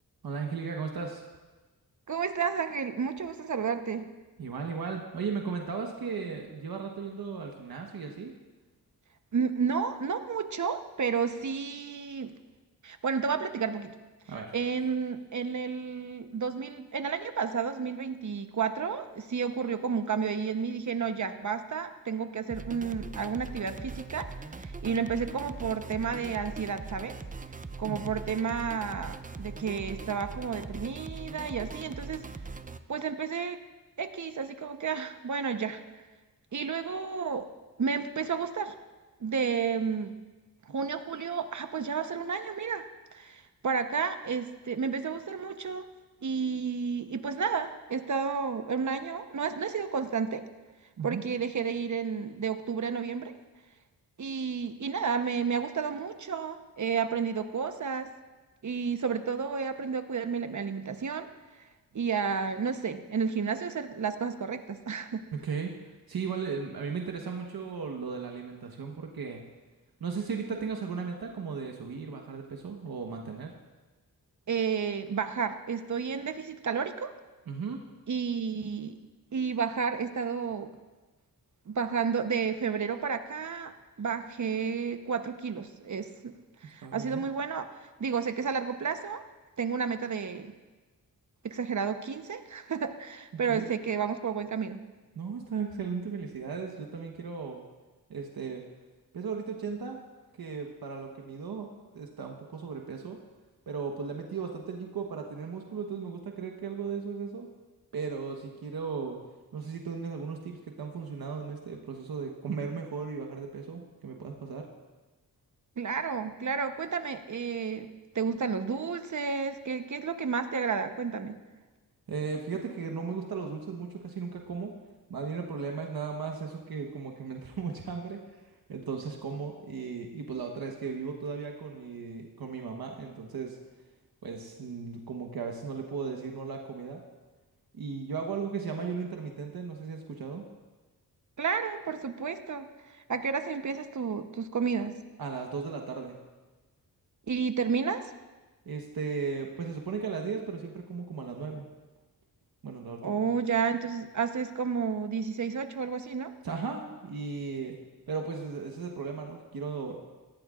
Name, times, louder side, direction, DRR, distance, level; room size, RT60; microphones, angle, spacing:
voice 1, 0.2-1.2 4.4-8.3 14.3-14.5 27.9-28.2 51.0-51.2 65.3-65.7 66.1-69.4 70.0-73.5 77.5-77.8 86.8-87.2 93.5-93.6 95.1-97.6 98.1-98.6 99.1-100.0 100.4-103.2 103.7-107.5 107.9-109.2 109.5-114.7 122.1-124.7 125.1-128.4 128.7-133.6 134.2-137.0 137.7-140.4 145.2-146.2 148.6-151.7 152.6-153.2 156.4-157.8 158.1-160.0, right 5 dB, 70° right, 1 dB, 1.3 m, -36 dB
voice 2, 2.1-4.1 9.3-12.3 12.8-13.9 14.5-24.3 24.6-27.2 27.8-32.2 32.9-33.6 34.0-35.8 36.5-37.5 37.8-38.7 39.2-40.1 40.7-45.9 46.2-50.4 51.0-53.3 54.2-58.1 58.6-61.3 61.9-65.2 74.5-77.1 78.1-78.9 79.3-80.7 81.7-86.3 86.6-89.2 89.6-90.5 91.4-94.8 115.8-121.4 141.4-142.7 143.1-145.0 147.3-148.1 153.0-156.3, right 6 dB, 50° right, 8 dB, 1.0 m, -31 dB
sound 1, 22.5-32.8, right 4 dB, 20° right, 0.6 m, -41 dB
17.0 x 15.5 x 2.5 m, 1.2 s
cardioid pair, 65°, 38 cm